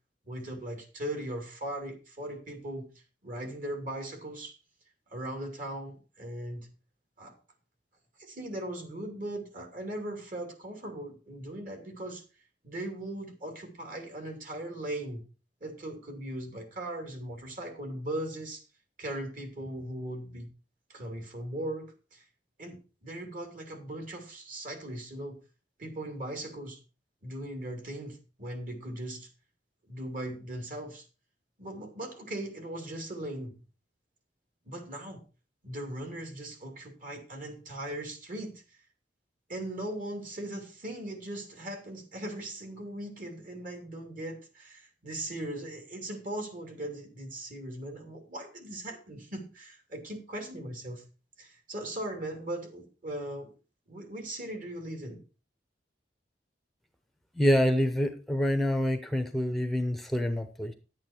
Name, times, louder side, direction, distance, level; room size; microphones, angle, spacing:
voice 1, 0.3-2.9 3.2-4.6 5.1-6.7 7.2-7.3 8.2-12.2 12.6-15.2 15.6-18.6 19.0-20.5 20.9-22.2 22.6-25.4 25.8-26.8 27.2-29.3 29.9-31.0 31.6-33.6 34.7-35.2 35.6-38.6 39.5-51.0 51.4-53.5 53.9-55.2, right 1 dB, 50° right, 2.9 m, -39 dB
voice 2, 57.4-60.7, equal, ahead, 0.8 m, -26 dB
10.5 x 8.8 x 4.5 m
head